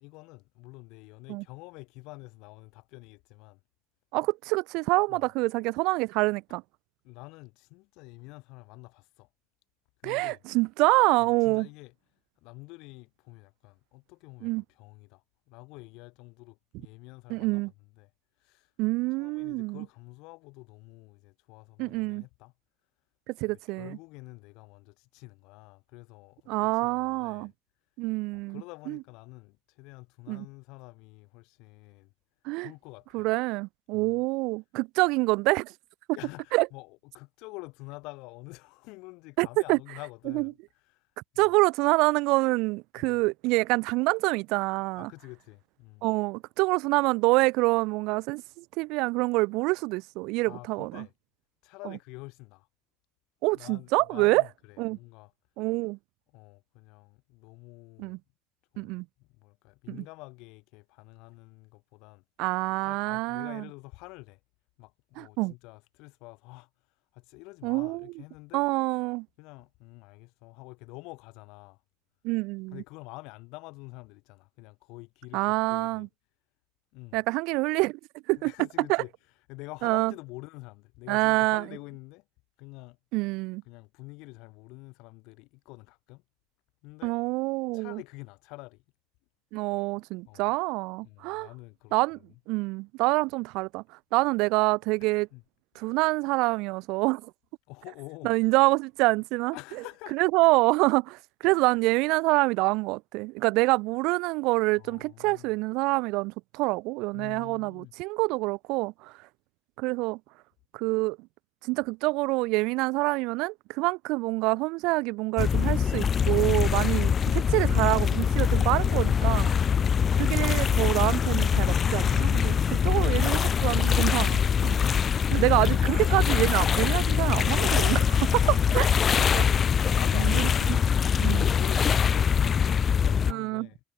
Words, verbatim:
이거는 물론 내 연애 어. 경험에 기반해서 나오는 답변이겠지만 아 그치 그치 사람마다 그 자기가 선호하는 게 다르니까. 나는 진짜 예민한 사람을 만나봤어. 근데 진짜? 어. 진짜 이게 남들이 보면 약간 어떻게 보면 음. 약간 병이다 라고 얘기할 정도로 예민한 사람을 음. 만나봤는데 음. 처음에는 이제 그걸 감수하고도 너무 이제 좋아서 음. 했다. 그치 그치. 결국에는 내가 먼저 지치는 거야. 그래서 아. 음. 어, 그러다 보니까 나는 최대한 둔한 음. 사람이 훨씬 좋을 것 같아. 그래. 오 어. 극적인 건데? 뭐 극적으로 둔하다가 어느 정도인지 감이 안 오긴 하거든. 극적으로 둔하다는 거는 그 이게 약간 장단점이 있잖아. 아, 그치 그치. 음. 어 극적으로 둔하면 너의 그런 뭔가 센시티비한 그런 걸 모를 수도 있어. 이해를 아, 못하거나. 차라리 어. 그게 훨씬 나아. 어 진짜? 난, 왜? 그래. 어. 뭔가 오. 어 그냥 너무 음. 좀 음, 음. 뭐랄까 민감하게 이렇게 반응하는 것보단 아 내가 예를 들어서 화를 내. 막 뭐 어. 진짜 스트레스 받아서 아, 아 진짜 이러지 마 어. 이렇게 했는데 어. 그냥 음 알겠어 하고 이렇게 넘어가잖아. 음. 근데 그걸 마음에 안 담아두는 사람들 있잖아. 그냥 거의 길을 아. 음. 약간 한기를 흘리는. 그치 그치. 내가 화난지도 어. 모르는 사람들. 내가 아. 화를 내고 있는데 그냥 음. 그냥 분위기를 잘 모르는 사람들이 있거든 가끔. 근데 오. 차라리 그게 나 차라리. 어 진짜? 어. 음, 나는 난 음 나랑 좀 다르다. 나는 내가 되게 음. 둔한 사람이어서 난 인정하고 싶지 않지만 그래서 그래서 난 예민한 사람이 나은 것 같아. 그러니까 내가 모르는 거를 좀 캐치할 수 있는 사람이 난 좋더라고. 연애하거나 뭐 친구도 그렇고. 그래서 그 진짜 극적으로 예민한 사람이면은 그만큼 뭔가 섬세하게 뭔가를 좀 할 수 있고 많이 캐치를 잘하고 눈치가 좀 빠른 거니까 그게 더 나한테는 잘 맞지 않나? 극적으로 예민한 것도 나는 괜찮아. 내가 아직 그렇게까지 예민 안 예민한 사람 안 하는 건가?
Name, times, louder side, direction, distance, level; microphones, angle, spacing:
voice 1, 0.0-3.6 5.1-5.2 7.0-9.3 10.0-10.4 11.4-11.9 12.4-17.6 18.0-18.1 18.4-18.7 19.2-22.5 23.7-27.5 28.3-32.1 32.6-33.3 33.9-34.2 36.1-41.5 43.0-43.2 45.0-46.1 50.4-51.1 51.6-52.7 53.5-55.3 56.3-58.2 58.7-58.9 59.4-62.2 62.8-64.4 64.8-66.7 67.1-68.6 69.4-71.8 72.7-76.1 76.9-77.2 78.4-79.1 79.5-82.2 82.6-83.0 83.7-86.2 86.8-87.1 87.7-88.8 90.3-90.5 91.0-91.9 95.0-95.4 95.9-96.0 97.7-98.3 99.5-100.2 101.4-101.8 104.8-105.5 107.1-107.9 124.8-125.8 128.3-128.7 129.0-130.7 131.1-133.8, left 25 dB, 75° left, 3.5 m, -47 dB
voice 2, 4.1-6.6 10.0-11.7 14.4-14.6 17.3-17.7 18.8-19.9 21.8-22.2 23.3-24.0 26.5-27.5 28.0-29.0 30.3-30.5 32.5-32.7 33.1-35.7 36.5-36.7 39.4-39.8 40.3-40.5 41.4-45.1 46.0-51.1 53.4-54.4 54.8-55.0 55.6-56.0 58.0-58.2 58.8-59.0 59.9-60.0 62.4-63.6 65.2-65.5 67.6-68.1 68.5-69.3 72.2-72.8 75.3-76.1 77.1-78.0 78.3-78.5 78.9-79.0 79.8-80.1 81.1-81.6 83.1-83.6 87.0-88.0 89.5-91.5 91.9-92.2 92.5-93.8 94.1-95.3 95.8-97.3 98.2-99.5 100.1-109.1 109.8-110.2 110.7-111.2 111.7-119.5 120.1-124.8 125.3-128.3 128.7-128.9 129.3-129.4 130.2-130.8 131.2-131.4 133.3-133.7, right 24 dB, 75° right, 0.5 m, -26 dB
sound 1, 115.4-133.3, left 7 dB, 25° left, 1.0 m, -23 dB
cardioid pair, 165°, 0 cm